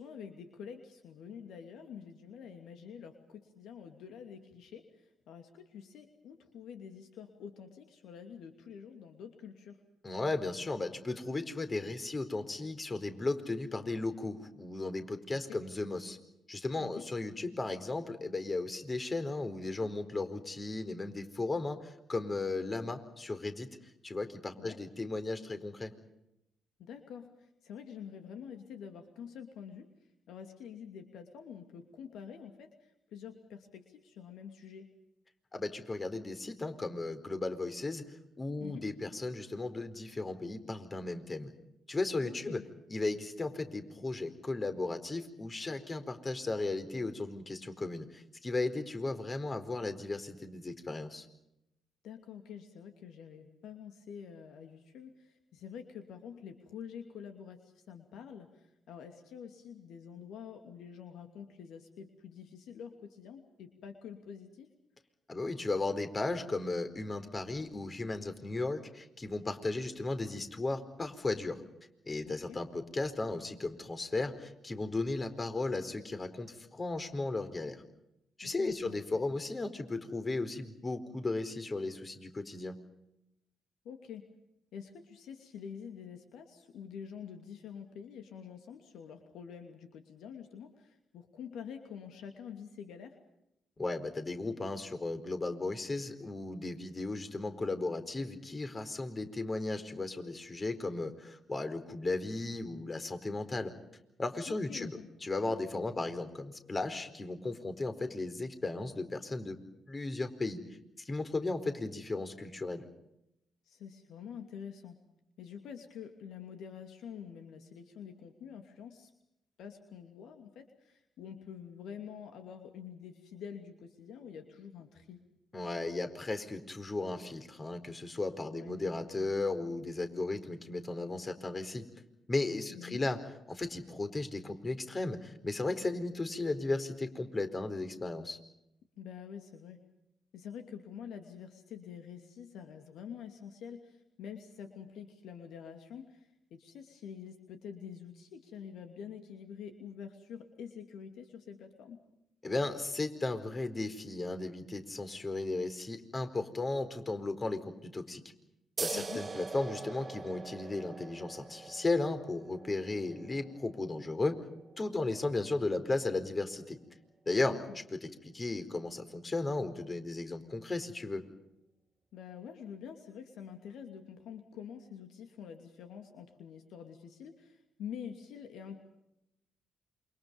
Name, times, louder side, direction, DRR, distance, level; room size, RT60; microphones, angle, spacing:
voice 1, 0.0-9.8 15.5-15.6 16.8-17.0 24.6-24.8 26.8-29.9 30.3-34.9 38.6-38.9 42.2-42.6 52.0-64.7 72.2-72.6 78.4-79.2 83.8-84.3 84.7-93.2 104.5-105.1 113.7-115.0 115.4-119.1 119.6-125.2 128.5-128.8 132.7-133.0 139.0-139.8 140.3-152.0 158.9-159.3 164.9-165.2 167.5-167.6 172.1-178.8, left 7 dB, 70° left, 6 dB, 2.7 m, -47 dB
voice 2, 10.0-16.2 16.5-23.7 24.0-25.9 35.5-38.0 38.4-41.5 41.9-42.6 42.9-51.3 65.3-71.6 72.1-77.8 78.4-82.8 93.8-103.7 104.2-109.6 109.9-110.6 111.0-112.8 125.5-131.9 132.3-133.2 133.5-138.4 152.4-158.2 158.8-164.4 164.8-166.8 167.3-167.6 167.9-171.2, left 2 dB, 30° left, 9 dB, 4.5 m, -35 dB
sound 1, 158.8-165.9, right 4 dB, 35° right, 1.1 m, -44 dB
28.0 x 26.0 x 5.4 m, 0.81 s
hypercardioid pair, 45°, 0 cm